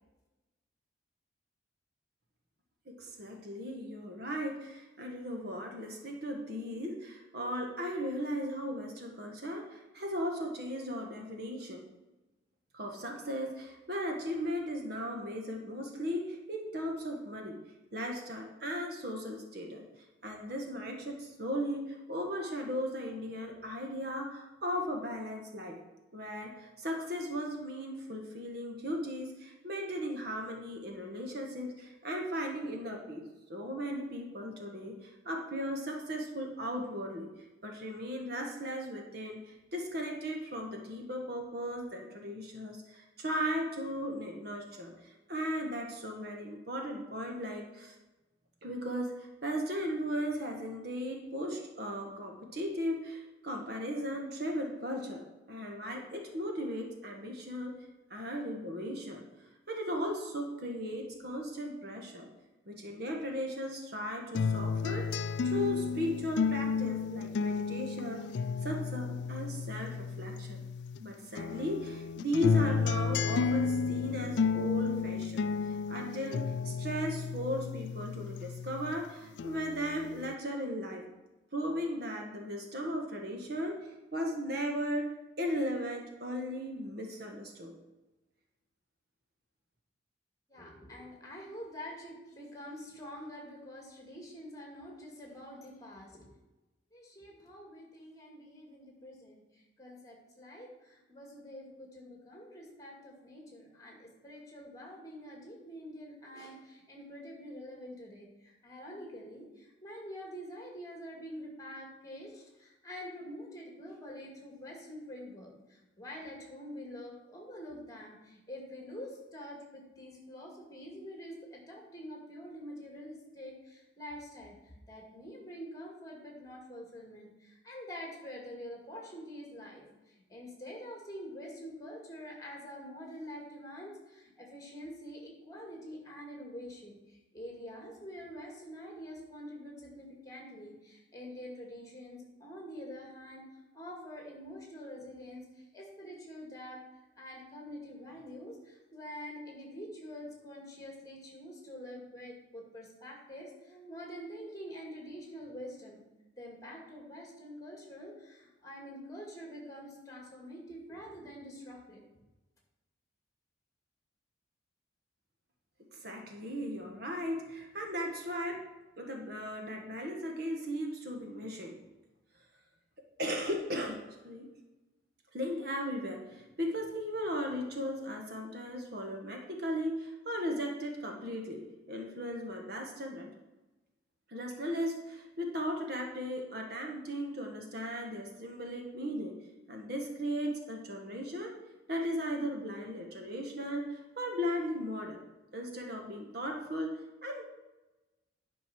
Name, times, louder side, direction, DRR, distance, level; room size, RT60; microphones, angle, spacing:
voice 1, 2.8-11.8 12.7-17.6 17.9-25.8 26.1-37.3 37.6-47.9 48.6-55.2 55.5-57.8 58.1-59.2 59.7-62.3 62.6-68.3 68.6-70.6 71.0-75.4 75.9-81.0 81.5-87.7 165.9-168.6 169.0-171.8 173.2-174.5 175.3-183.3 184.3-189.4 189.7-191.5 191.9-195.2 195.5-197.5, equal, 55° right, 2 dB, 1.4 m, -37 dB
sound 1, 64.3-71.0 71.4-79.0 79.4-80.3, left 5 dB, 65° left, 0.3 m, -32 dB
voice 2, 90.5-96.3 96.9-124.6 124.9-143.5 143.7-146.8 147.2-156.0 156.4-162.0, equal, 15° left, 0 dB, 2.2 m, -46 dB
10.5 x 5.4 x 6.1 m, 1.1 s
head